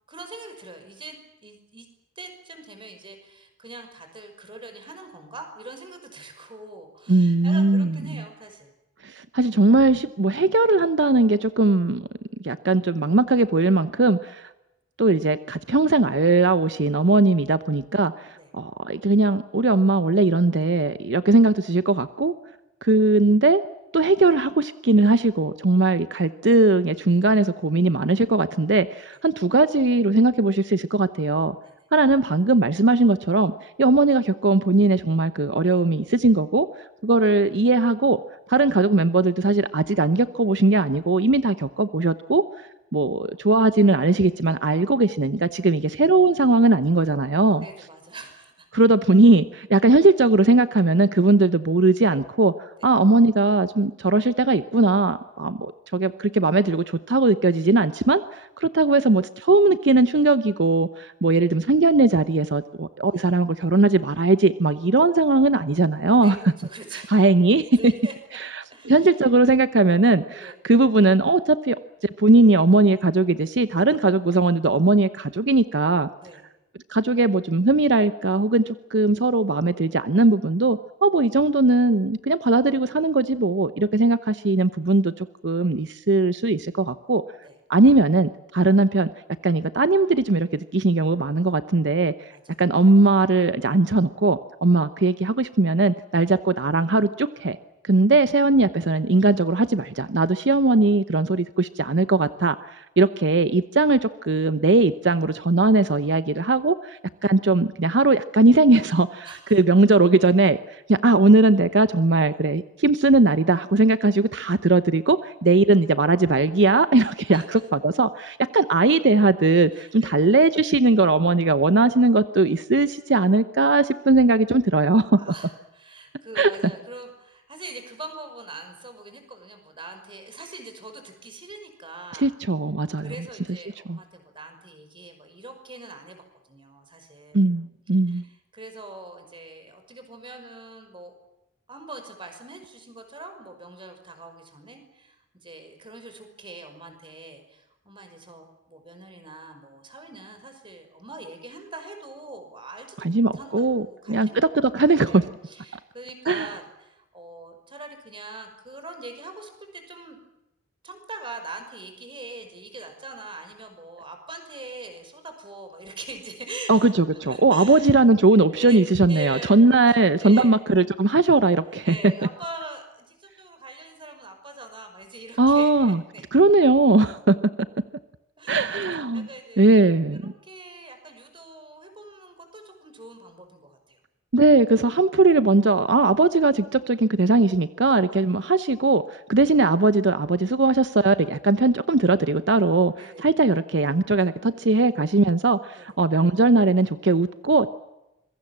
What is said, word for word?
그런 생각이 들어요. 이제 이 이때쯤 되면 이제 '그냥 다들 그러려니 하는 건가?' 이런 생각도 들고 약간 그렇긴 음. 해요 사실. 사실 정말 쉽 뭐 해결을 한다는 게 쪼끔 약간 좀 막막하게 보일 만큼 또 이제 같이 평생 알아오신 어머님이다 보니까 네. 어 이게 그냥 '우리 엄마 원래 이런데.' 이렇게 생각도 드실 것 같고 근데 또 해결을 하고 싶기는 하시고 정말 이 갈등의 중간에서 고민이 많으실 것 같은데 네. 한 두 가지로 생각해 보실 수 있을 것 같아요. 네네. 하나는 방금 말씀하신 것처럼 이 어머니가 겪어온 본인의 정말 그 어려움이 있으신 거고 그거를 이해하고 다른 가족 멤버들도 사실 아직 안 겪어 보신 게 아니고 이미 다 겪어 보셨고 뭐 좋아하지는 않으시겠지만 알고 계시는 그러니까 지금 이게 새로운 상황은 아닌 거잖아요. 네네. 맞아요. 그러다 보니 약간 현실적으로 생각하면은 그분들도 모르지 않고 네. '아 어머니가 좀 저러실 때가 있구나. 아 뭐 저게 그렇게 마음에 들고 좋다고 느껴지지는 않지만 그렇다고 해서 뭐 저 처음 느끼는 충격이고 뭐 예를 들면 상견례 자리에서 뭐 어 이 사람하고 결혼하지 말아야지.' 막 이런 상황은 아니잖아요 네. 그렇죠, 그렇죠. 다행히. 네. 현실적으로 생각하면은 네. 그 부분은 어 어차피 이제 본인이 어머니의 가족이듯이 다른 가족 구성원들도 어머니의 가족이니까 네. 가족의 뭐 좀 흠이랄까 혹은 쪼끔 서로 마음에 들지 않는 부분도 '어 뭐 이 정도는 그냥 받아들이고 사는 거지 뭐.' 이렇게 생각하시는 부분도 쪼끔 있을 수 있을 것 같고 네. 아니면은 다른 한편 약간 이거 따님들이 좀 이렇게 느끼시는 경우가 많은 것 같은데 맞아요. 약간 엄마를 이제 앉혀 놓고 "엄마 그 얘기 하고 싶으면은 날 잡고 나랑 하루 쭉 해. 근데 새언니 앞에서는 인간적으로 하지 말자. 나도 시어머니 그런 소리 듣고 싶지 않을 것 같아." 이렇게 입장을 쪼끔 내 입장으로 전환해서 이야기를 하고 약간 좀 그냥 하루 약간 희생해서 그 명절 오기 전에 그냥 '아 오늘은 내가 정말 그래 힘쓰는 날이다.' 하고 생각하시고 다 들어 드리고 "내일은 이제 말하지 말기야." 이렇게 약속받아서 약간 아이 대하듯 좀 달래주시는 걸 어머니가 원하시는 것도 있으시지 않을까 싶은 생각이 좀 들어요. 아. 그 맞아요. 그럼 사실 이제 그 방법은 안 써 보긴 했거든요. 뭐 나한테 사실 이제 저도 듣기 싫으니까 싫죠. 맞아요. 그래서 진짜 이제 싫죠. 엄마한테 뭐 "나한테 얘기해." 뭐 이렇게는 안 해 봤거든요 사실. 음 음. 그래서 이제 어떻게 보면은 뭐 한번 지금 말씀해 주신 것처럼 뭐 명절 다가오기 전에 인제 그런 식으로 좋게 엄마한테 "엄마 이제 저 뭐 며느리나 뭐 사위는 사실 엄마가 얘기한다 해도 뭐 알지도 관심 없고 못한다고 그냥 관심 없고" 끄덕끄덕하는 거. 네. 그러니까 어 차라리 그냥 "그런 얘기 하고 싶을 때 좀 참다가 나한테 얘기해. 이제 이게 낫잖아." 아니면 뭐 "아빠한테 쏟아부어." 막 이렇게 이제 어 그쵸, 그쵸. 어 아버지라는 좋은 옵션이 예. 있으셨네요. 예. "전날 전담 예. 마크를 쪼금 하셔라." 이렇게. 예. "아빠가 직접적으로 관련 있는 사람은 아빠잖아." 막 이제 아 이렇게. 네. 그러네요. 약간 이제 예. 그렇게 약간 유도해 보는 것도 쪼끔 좋은 방법인 것 같아요. 네. 그래서 한풀이를 먼저 아 아버지가 직접적인 그 대상이시니까 이렇게 좀 하시고 그 대신에 아버지도 "아버지 수고하셨어요." 이렇게 약간 편 쪼끔 들어 드리고 따로 네네. 살짝 요렇게 양쪽에서 이렇게 터치해 가시면서 어 네네. 명절날에는 좋게 웃고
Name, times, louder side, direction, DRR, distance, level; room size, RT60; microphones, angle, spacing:
voice 1, 0.1-1.9 2.2-8.7 18.3-18.5 31.6-31.7 47.6-48.7 52.8-52.9 63.1-63.3 66.1-67.3 67.7-68.4 68.7-69.1 70.3-70.5 76.2-76.4 87.4-87.5 92.3-92.6 109.2-109.6 115.4-115.6 117.3-117.5 119.7-120.1 125.2-132.3 133.0-137.5 138.1-141.1 141.7-145.2 145.4-154.4 155.0-160.2 160.8-166.9 167.2-168.0 168.5-169.5 169.9-170.5 171.9-176.2 178.4-178.8 179.1-179.6 180.2-184.0 188.1-188.2 193.0-193.3 195.8-195.9, right 2 dB, 30° right, 7 dB, 5.7 m, -42 dB
voice 2, 7.1-8.2 9.0-12.1 12.4-14.5 15.0-22.3 22.8-23.6 23.9-31.5 31.9-33.5 33.8-36.7 37.0-38.2 38.5-42.4 42.9-47.6 48.7-66.4 67.1-67.9 68.3-71.8 72.2-76.1 76.9-87.2 87.7-89.1 89.4-92.3 92.6-97.6 97.9-125.2 126.4-126.5 132.2-133.1 133.9-134.0 137.3-138.2 153.0-155.2 156.3-156.5 166.7-172.0 175.4-176.0 176.3-177.4 178.5-179.3 179.6-180.3 184.3-197.7, right 3 dB, 75° right, 13 dB, 0.8 m, -19 dB
26.0 x 23.0 x 7.5 m, 0.90 s
head